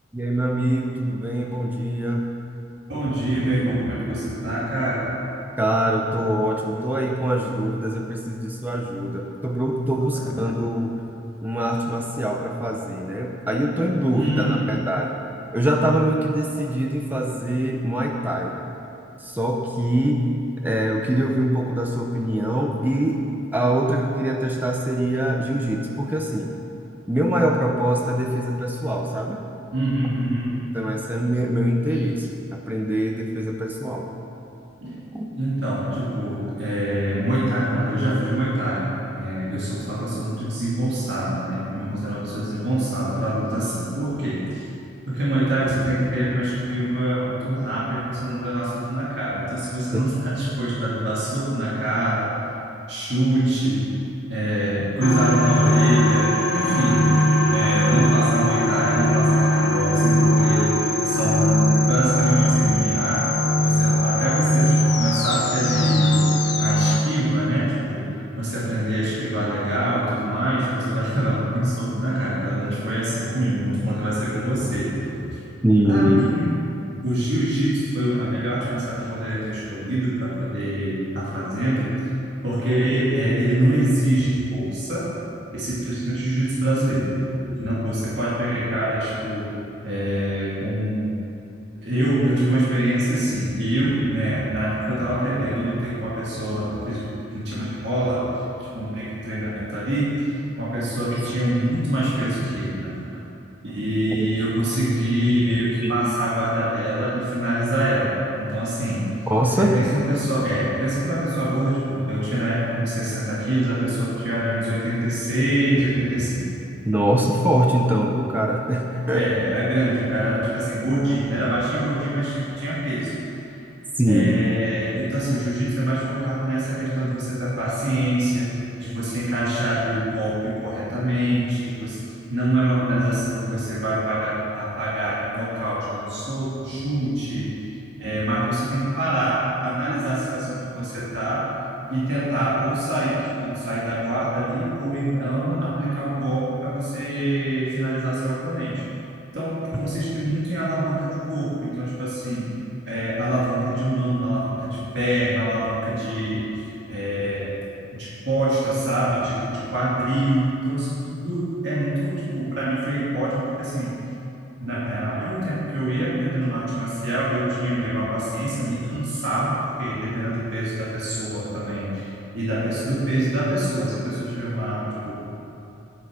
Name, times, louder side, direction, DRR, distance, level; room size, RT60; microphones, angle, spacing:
voice 1, 0.1-2.3 5.6-10.9 11.4-15.2 15.5-18.5 19.2-20.2 20.6-23.2 23.5-26.5 27.1-29.4 30.7-34.1 35.1-35.3 49.9-50.0 75.6-76.2 104.2-104.3 105.8-106.0 109.3-109.7 116.9-119.3 124.0-124.3, right 1 dB, 10° right, 0 dB, 0.7 m, -23 dB
voice 2, 2.9-5.0 10.1-10.3 14.1-14.7 29.7-30.6 34.8-35.0 35.4-38.9 39.1-44.7 45.1-52.4 52.9-53.9 54.3-57.2 57.5-63.3 63.6-66.3 66.6-75.2 75.9-76.5 77.0-81.9 82.4-85.1 85.5-87.2 87.4-89.5 89.8-91.1 91.8-97.0 97.3-98.3 98.6-100.3 100.6-102.9 103.6-109.1 109.5-116.4 119.1-123.1 124.1-132.0 132.3-137.5 138.0-141.4 141.9-148.8 149.3-152.5 152.9-157.5 158.0-164.0 164.6-172.1 172.3-175.1, right 1 dB, 60° right, -8 dB, 2.2 m, -24 dB
sound 1, 55.0-67.0, equal, 60° left, 0.8 m, -20 dB
9.4 x 8.0 x 5.1 m, 2.7 s
head